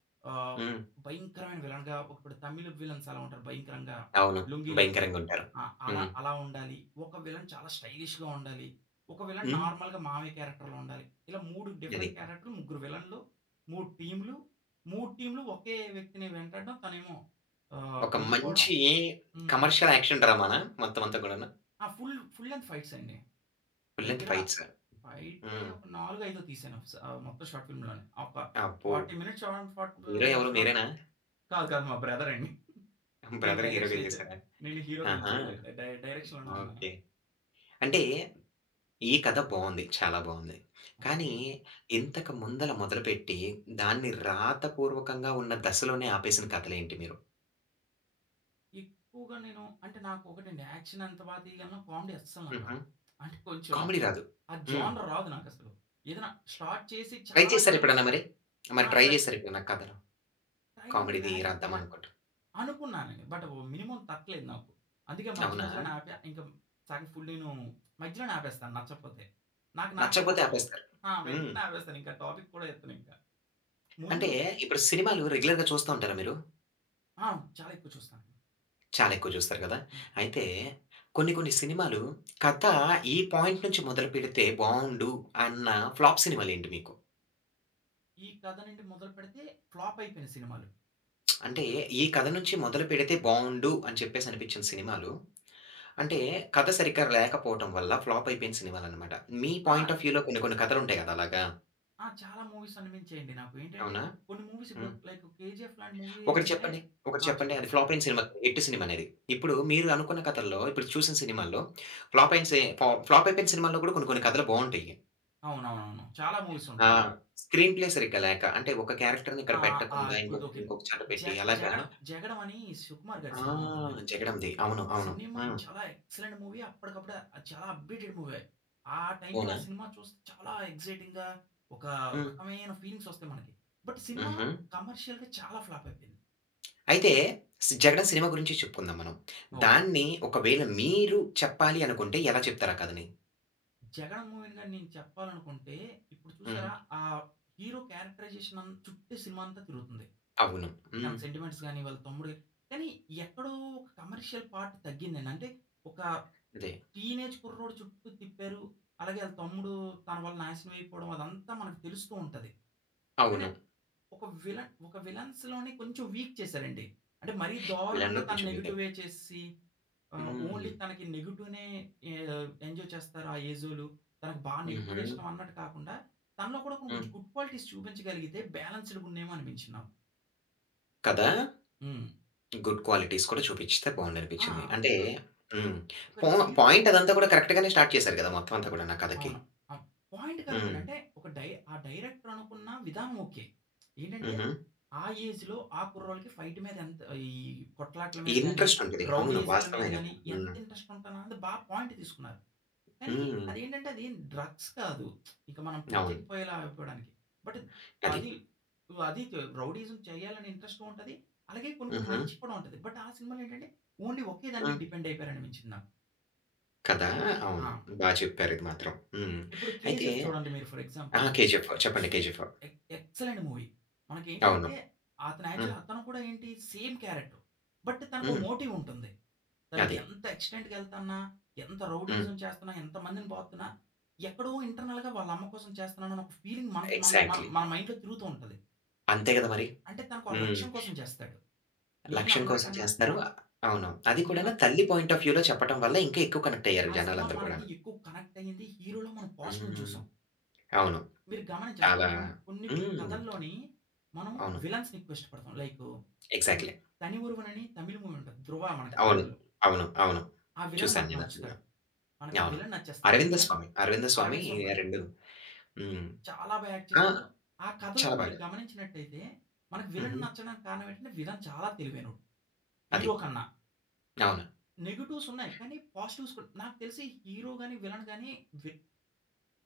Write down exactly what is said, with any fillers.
ఆహ్, హ్మ్. భయంకరమైన విలన్‌గా ఇప్పుడు తమిళ్ విలన్స్ ఎలా ఉంటారు భయంకరంగా అవును. లుంగీలేసుకొని భయంకరంగుంటారు. ఆ! అలా హ్మ్. అలా ఉండాలి. ఒక విలన్ చాలా స్టైలిష్‌గా ఉండాలి. ఒక విలన్ హ్మ్. నార్మల్‌గా మామయ్య క్యారెక్టర్‌లో ఉండాలి. ఇలా మూడు అది. డిఫరెంట్ క్యారెక్టర్‌లు, ముగ్గురు విలన్లు, మూడు టీమ్‌లు, మూడు టీమ్‌లు ఒకే వ్యక్తిని వెంటాడడం తనేమో ఆహ్, ఒక ఎళ్ళిపోవడం. మంచి హ్మ్. కమర్షియల్ యాక్షన్ డ్రామానా మొత్తం అంతా కూడాను? ఆ! ఫుల్ ఫుల్ లెంత్ ఫైట్స్ అండి. ఫుల్ లెంత్ దగ్గర ఫైట్స్. ఫైట్‌లే హ్మ్. ఒక నాలుగో, ఐదో తీశాను స్ ఆహ్, మొత్తం షార్ట్ ఫిల్మ్‌లోనే. ఒక అబ్బో! నలభై మినిట్స్ షార్ట్ ఫార్ట్ హీరో ఎవరు షార్ట్ మీరేనా? కాదు కాదు మా బ్రదర్ అండి. నేను బ్రదర్ హీరోగా డైరెక్షన్ చేసారు. చేసారా? నేను హీరోగా ఏం ఆహా! చేయలేదు. డై డైరెక్షన్‌లోనే ఉన్నాను. ఓకే. అంటే ఈ కథ బావుంది. చాలా బావుంది. కానీ ఓకే. ఇంతకు ముందల మొదలుపెట్టి దాన్ని రాతపూర్వకంగా ఉన్న దశలోనే ఆపేసిన కథలేంటి మీరు? ఎక్కువగా నేను అంటే నాకు ఒకటండి యాక్షన్ ఎంత బా తీయగలను, కామెడీ అస్సలు నాకు హుహు. రాదు. అంటే కొంచెం కామెడీ రాదు. ఆ హ్మ్. జోనర్ రాదు నాకసలు. ఏదైనా స్టార్ట్ చేసి ట్రై చాలా చేసారా ఎప్పుడన్నా కనిపిస్తది. మరి? మరి ఆ! ట్రై ట్రై చేసారా ఎప్పుడన్నా కథలు? ట్రై అంటే కామెడీది మ్యాక్స్ రాద్దాం మ్యా అనుకుంటా. అనుకున్నానండి. బట్ మినిమమ్ తట్టలేదు నాకు. అందుకే మధ్య అవునా? మధ్యలోనే ఆపా. ఇంక సగం ఫుల్ నేను మధ్యలోనే ఆపేస్తాను నచ్చకపోతే. నాకు నాకే నచ్చకపోతే కుదరదు. ఆపేస్తారు. ఆ! హ్మ్. వెంటనే ఆపేస్తాను. ఇంకా టాపిక్ కూడా ఎత్తనింక. ముందు అంటే ఇప్పుడు సినిమాలు రెగ్యులర్‌గా చూస్తా ఉంటారా మీరు? ఆ! చాలా ఎక్కువ చూస్తానండి. చాలా ఎక్కువ చూస్తారు గదా! హ్మ్. అయితే కొన్ని కొన్ని సినిమాలు కథ ఈ పాయింట్ నుంచి మొదలుపెడితే బావుండు అన్న ఫ్లాప్ సినిమాలేంటి మీకు? ఈ కథ నుండి మొదలుపెడితే ఫ్లాప్ అయిపోయిన సినిమాలు. అంటే ఈ కథ నుంచి మొదలుపెడితే బావుండు అని చెప్పేసి అనిపించిన సినిమాలు, అంటే కథ సరిగ్గా లేకపోవటం వల్ల ఫ్లాప్ అయిపోయిన సినిమాలనమాట. మీ పాయింట్ ఆ! ఆఫ్ వ్యూలో కొన్ని కొన్ని కథలుంటాయి గదా! అలాగా. ఆ! చాలా మూవీస్ అనిపించాయండి నాకు. ఏంటంటే అవునా? కొన్ని మూవీస్ ఇప్పుడు హ్మ్. లైక్ 'కేజీఎఫ్' లాంటి మూవీ ఒకటి ఏంటంటే చెప్పండి. ఒకటి ఆ! చెప్పండి. చెప్పండి. అది ఫ్లాప్ అయిన సినిమా, హిట్ సినిమా అనేది. ఇప్పుడు మీరు అనుకున్న కథల్లో, ఇప్పుడు చూసిన సినిమాల్లో ఫ్లాప్ అయిన సి ఫా ఫ్లాప్ అయిపోయిన సినిమాల్లో కూడా కొన్ని కొన్ని కథలు బావుంటాయి. అవునవునవును. చాలా మూవీస్ ఆ! ఉంటాయి. స్క్రీన్ ప్లే సరిగ్గా లేక, అంటే ఒక క్యారెక్టర్‌ని ఇక్కడ ఆ! ఆ! పెట్టకుండా ఇంకొకటి ఇప్పుడుదొక ఇంకొక చోట జ పెట్టి అలాగా. జగడం 'జగడం' అని సుకుమార్ గారి ఆ! సినిమా ఉంటుంది. 'జగడంది.' అవును. అవును. సినిమా హ్మ్. చాలా ఎక్సలెంట్ మూవీ. అప్పటికప్పుడే అది చాలా అప్‌డేటెడ్ మూవీ. ఆ టైంకి అవునా? ఆ సినిమా చూస్తే చాలా ఎక్సైటింగ్‌గా ఒక హ్మ్. రకమైన ఫీలింగ్స్ వస్తాయి మనకి. బట్ సినిమా హుహు. కమర్షియల్‌గా చాలా ఫ్లాప్ అయిపోయింది. అయితే స్ 'జగడం' సినిమా గురించి చెప్పుకుందాం మనం. ఓకే. దాన్ని ఒకవేళ మీరు చెప్పాలి అనుకుంటే ఎలా చెప్తారు ఆ కథని? 'జగడం' మూవీని గాని నేను చెప్పాలనుకుంటే ఇప్పుడు హ్మ్. చూసారా ఆ హీరో క్యారెక్టరైజేషన్ అన్ చుట్టే సినిమా అంతా తిరుగుతుంది. అవును. తన హ్మ్. సెంటిమెంట్స్ గాని, వాళ్ళ తమ్ముడు గాని కానీ ఎక్కడో ఒక కమర్షియల్ పార్ట్ తగ్గిందండి. అంటే ఒక అదే. టీనేజ్ కుర్రోడు చుట్టూ తిప్పారు. అలాగే ఆళ్ళ తమ్ముడు తన వల్ల నాశనం అయిపోవడం అదంతా మనకు తెలుస్తూ ఉంటది. కానీ అవును. ఒక విలన్ ఒక విలన్స్‌లోని కొంచెం వీక్ చేశారండి. అంటే మరీ దారుణంగా విలన్‌లో తను కొంచెం వీకే. నెగెటివే చేసేసి ఆహ్, ఓన్లీ హ్మ్. తనకి నెగెటివ్‌నే ఆహ్, ఎంజాయ్ చేస్తారు ఆ ఏజోలు. తనకు బా నెగెటివే హుహు. ఇష్టం అన్నట్టు కాకుండా తనలో కూడా కొన్ని హ్మ్. కొంచెం గుడ్ క్వాలిటీస్ చూపించగలిగితే బ్యాలెన్స్‌డ్‌గా ఉందేమో అనిపించింది నాకు. కదా! హ్మ్. గుడ్ క్వాలిటీస్ కూడా చూపిచ్చితే ఆ! బావుండనిపించింది. అంటే ఒక హ్మ్. ఒక పా జీరో పాయింట్ అదంతా కూడా కరెక్ట్ గానే స్టార్ట్ చేశారు గదా! మొత్తం అంతా కూడాను ఆ కథకి. అవును. అవును. పాయింట్ కరెక్టే. హ్మ్. అంటే ఒక డై ఆ డైరెక్టర్ అనుకున్న విధానం ఓకే. ఏంటంటే హుహు. ఆ ఏజ్‌లో ఆ కుర్రోళ్ళకి ఫైట్ మీద ఎంత ఈ కొట్లాట్ల మీద గాని, ఇంట్రెస్ట్ ఉంటది. అవును. రౌడీయిజాల మీద వాస్తవమే గాని గదా! ఎంత హ్మ్. ఇంట్రెస్ట్ ఉంటదన్నది బా పాయింట్ తీసుకున్నారు. కానీ హ్మ్. అదేంటంటే అది డ్రగ్స్ కాదు. ఇక మనం అవును. పిచ్చెక్కిపోయేలా అయిపోవడానికి. బట్ అది. అది అది త రౌడీయిజం చేయాలని ఇంట్రెస్టు ఉంటది. అలాగే కొన్ని కొన్ని హుహు. మంచి కూడా ఉంటది. బట్ ఆ సినిమాలో ఏంటంటే ఓన్లీ ఒకే దాని మీద హ్మ్. డిపెండ్ అయిపోయారనిపించింది నాకు. కదా! అవును. ఆ! బా చెప్పారు ఇది మాత్రం. హ్మ్. ఇప్పుడు అయితే 'కేజీఎఫ్' చూడండి మీరు ఫర్ ఆ! ఎగ్జాంపుల్. 'కేజీఎఫ్' చెప్పండి 'కేజీఎఫ్'. ఎక్ ఎక్సలెంట్ మూవీ. అవును. మనకేంటంటే అతను హ్మ్. యాక్చువల్లీ అతను కూడా ఏంటి సేమ్ క్యారెక్టర్. బట్ తనకో హ్మ్. మోటివ్ ఉంటుంది. తను అది. ఎంత ఎక్స్‌టెంట్‌కెళ్తన్నా, ఎంత హ్మ్. రౌడీయిజం చేస్తున్నా, ఎంతమందిని బాదుతున్నా, ఎక్కడో ఇంటర్నల్‌గా వాళ్ళ అమ్మ కోసం చేస్తున్నానని ఒక ఫీలింగ్ మన మన మన ఎగ్జాక్ట్‌లీ. మన మైండ్‌లో తిరుగుతూ ఉంటది. అంతే గదా మరి. అంటే తనకో హ్మ్. లక్ష్యం కోసం చేస్తాడు. లక్ష్యం కోసం నేనందరికన్నా ఆ! చేస్తారు. అవును. అది నేను కూడాను తల్లి పాయింట్ ఆఫ్ వ్యూలో చెప్పటం వల్ల ఇంకా ఎక్కువ కనెక్ట్ అయ్యారు ఆ సినిమా జనాలందరూ మనకి కూడాను. ఎక్కువ కనెక్ట్ అయ్యింది. హీరోలో మనం పాజిటివ్‌ని హ్మ్. చూసాం. అవును. మీరు గమనించండి. చాలా కొన్ని కొన్ని కొన్ని హ్మ్. కథల్లోని మనం అవును. విలన్స్‌ని ఎక్కువ ఇష్టపడతాం. లైకు ఇప్పుడు ఎగ్జాక్ట్‌లీ. 'తని ఒరువన'ని తమిళ్ మూవీ ఉంటది. 'ధ్రువ' మనకి అవును. తమిళ్‌లో. అవును. అవును. ఆ విలన్ చూసాను నాకు నేను ఆ సినిమా. నచ్చుతాడు. మనకి ఆ అవును. విలన్ నచ్చేస్తాడు. 'అరవింద ఎందుకని స్వామి'. 'అరవింద స్వామి' 'అరవింద్ స్వామి' రెండు హ్మ్. చాలా బా యాక్ట్ ఆ! చేశారు. ఆ కథలో చాలా మీరు బాగా. గమనించినట్టయితే మనకు విలన్ హుహు. నచ్చడానికి కారణం ఏంటంటే విలన్ చాలా తెలివైనోడు. అది. హీరో కన్నా. అవును. నెగెటివ్స్ ఉన్నాయి. కానీ పాజిటివ్స్ కూడా నాకు తెలిసి హీరో గాని, విలన్ గాని వి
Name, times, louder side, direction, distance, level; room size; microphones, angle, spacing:
voice 1, 0.2-0.6 1.0-4.0 4.5-4.9 5.5-8.7 9.1-13.2 13.7-14.4 14.8-17.2 17.7-18.7 19.3-19.6 21.8-23.2 24.0-24.4 25.0-28.5 28.9-30.7 31.5-32.5 33.4-34.2 34.6-36.8 41.0-41.4 48.7-48.8 49.1-52.7 53.2-53.9 54.5-55.7 56.0-57.9 58.8-59.2 60.8-61.8 62.5-64.6 65.1-66.5 66.9-67.7 68.0-69.2 69.7-70.6 71.0-73.1 74.0-74.4 77.2-78.2 79.9-80.1 88.2-90.7 99.6-99.9 102.0-104.0 104.3-106.7 107.2-107.8 115.4-117.1 119.5-120.7 121.1-124.0 124.9-128.4 128.8-131.4 131.8-133.4 133.8-134.4 134.7-136.1 139.5-139.7 143.9-145.9 146.4-147.2 147.6-150.1 151.0-152.3 152.7-155.5 156.0-156.2 156.9-158.1 158.4-158.7 159.0-162.5 163.3-163.5 164.2-166.9 167.2-169.5 170.1-173.9 174.2-176.0 176.4-179.8 181.8-182.1 184.4-184.7 185.0-185.1 186.1-186.7 189.1-189.4 189.7-189.8 190.1-193.5 194.0-194.4 194.9-198.7 199.0-202.4 203.0-205.1 205.5-207.0 207.4-207.7 208.0-208.4 208.9-211.2 211.5-213.7 214.0-215.8 217.6-217.8 219.5-221.3 222.0-222.2 222.6-223.7 224.1-224.8 225.2-227.4 227.8-229.1 229.7-231.3 231.6-233.7 234.2-238.6 239.9-241.4 242.1-243.2 244.3-244.5 246.9-250.0 251.3-253.7 254.1-256.0 256.5-256.7 257.0-259.3 260.6-261.6 262.2-263.5 264.1-264.7 266.2-267.2 267.6-269.3 269.7-272.1 272.9-273.4 274.8-278.7, right 2 dB, 25° right, 0.7 m, -41 dB
voice 2, 4.1-5.4 5.9-6.1 9.4-9.7 11.9-12.1 18.0-19.1 19.5-21.5 24.0-24.6 25.4-25.7 28.5-29.0 30.1-30.9 33.2-34.1 35.0-35.5 36.5-37.0 37.8-38.3 39.0-47.1 52.5-52.8 53.7-54.2 54.7-54.9 57.3-58.2 58.7-59.9 60.9-61.9 65.4-65.9 70.1-70.6 71.3-71.5 74.1-76.4 78.9-86.9 91.3-95.2 95.5-101.5 103.8-104.1 104.8-104.9 106.1-106.8 107.1-114.9 116.8-117.1 117.5-120.3 120.6-121.8 123.3-125.6 129.3-129.6 132.1-132.3 134.2-134.6 136.9-143.1 146.4-146.7 150.4-151.2 156.6-156.7 163.2-163.5 167.6-168.6 170.2-170.7 174.7-175.2 176.9-177.0 181.0-181.5 182.5-185.2 185.5-189.3 190.5-190.8 194.2-194.5 198.3-200.0 200.3-200.5 203.1-203.5 205.9-206.2 208.0-208.1 211.9-212.3 214.6-214.8 216.8-220.3 221.1-222.4 224.4-224.7 225.6-225.7 228.2-228.4 229.8-230.0 232.1-232.2 236.9-237.3 239.1-239.7 240.3-240.6 242.1-243.3 243.6-247.6 249.4-249.9 250.7-251.0 251.8-252.3 252.7-253.2 254.4-254.6 256.3-256.7 259.0-259.2 259.6-260.2 260.8-261.3 262.3-262.6 263.0-266.1 266.9-267.2 268.0-268.3 270.0-270.2 274.2-274.5, left 3 dB, 35° left, 0.6 m, -29 dB
4.4 x 2.2 x 2.3 m
head